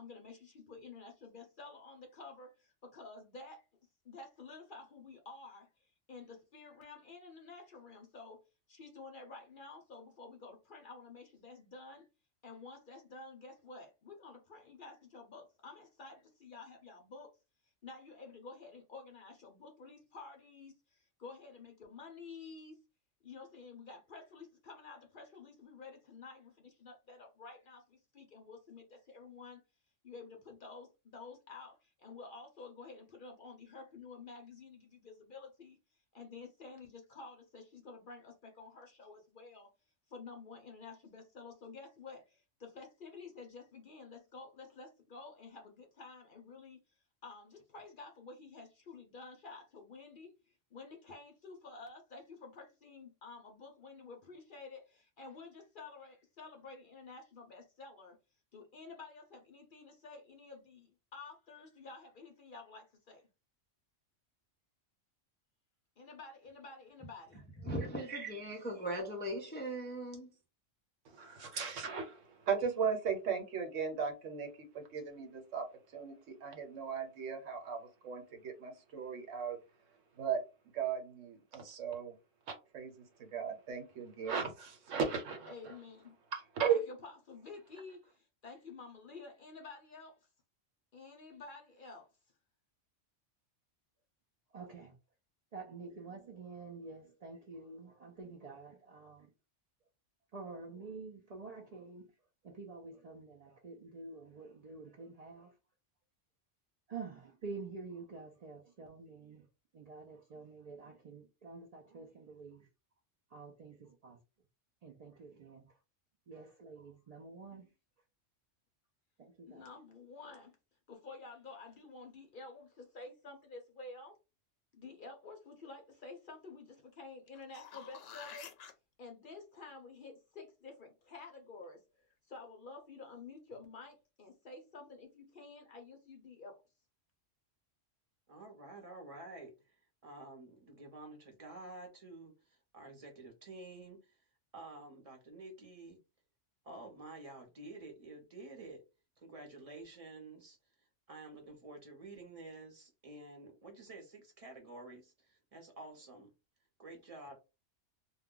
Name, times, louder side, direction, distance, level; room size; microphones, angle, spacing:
voice 1, 0.0-3.7 4.0-8.4 8.7-12.1 12.4-17.3 17.8-22.8 23.2-29.6 30.0-35.8 36.1-39.7 40.1-46.8 47.2-58.2 58.5-63.2 66.0-67.6 85.5-86.2 86.7-90.2 90.9-92.1 119.4-120.6 120.9-124.2 124.7-128.5 129.0-136.6, left 4 dB, 55° left, 0.6 m, -51 dB
voice 2, 67.6-70.3, right 1 dB, 15° left, 0.4 m, -38 dB
voice 3, 71.1-79.6 80.2-80.4 80.7-82.1 82.5-82.9 83.2-85.7 86.3-86.8, right 6 dB, 85° right, 1.1 m, -37 dB
voice 4, 94.5-95.0 95.5-99.3 100.3-102.1 102.4-105.5 106.9-109.5 109.7-112.7 113.3-114.2 114.8-115.8 116.3-117.7 119.2-119.7, right 4 dB, 65° right, 0.4 m, -48 dB
sound 1, 127.3-128.7 133.5-133.6, left 8 dB, 90° left, 0.9 m, -49 dB
voice 5, 138.3-139.8 140.0-144.2 144.5-146.0 146.6-148.8 149.2-150.6 151.1-156.3 156.8-157.4, right 2 dB, 35° right, 0.7 m, -50 dB
2.3 x 2.2 x 3.6 m
omnidirectional pair, 1.3 m